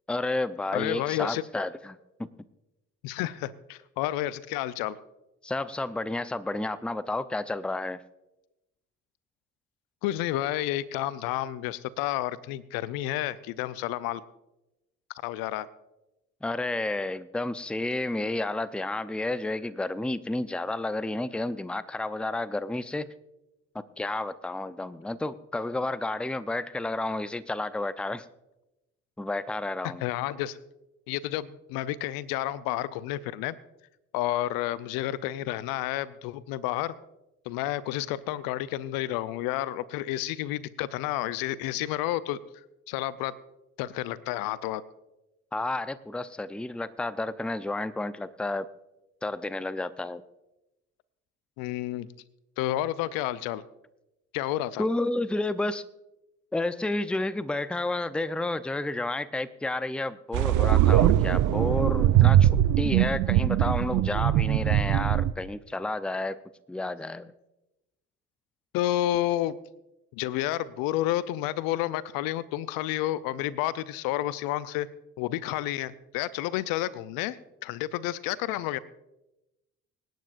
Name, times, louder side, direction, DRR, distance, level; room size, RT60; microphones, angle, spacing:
voice 1, 0.1-2.3 5.4-8.0 16.4-23.1 23.7-28.3 29.2-30.0 45.5-48.7 49.2-50.2 54.8-55.8 56.5-62.5 62.8-66.4 66.7-67.3, left 2 dB, 5° left, 15 dB, 0.6 m, -31 dB
voice 2, 0.7-1.4 3.0-5.0 10.0-14.2 15.2-15.7 29.8-30.6 31.1-33.6 34.1-36.9 37.5-42.4 42.9-43.3 43.8-44.8 51.6-52.1 52.6-53.6 54.3-54.8 68.7-69.5 70.1-74.9 75.2-78.8, left 14 dB, 65° left, 18 dB, 0.7 m, -30 dB
sound 1, 60.3-65.3, right 12 dB, 55° right, 0.7 m, -21 dB
25.0 x 9.2 x 2.5 m, 0.95 s
hypercardioid pair, 50°, 38 cm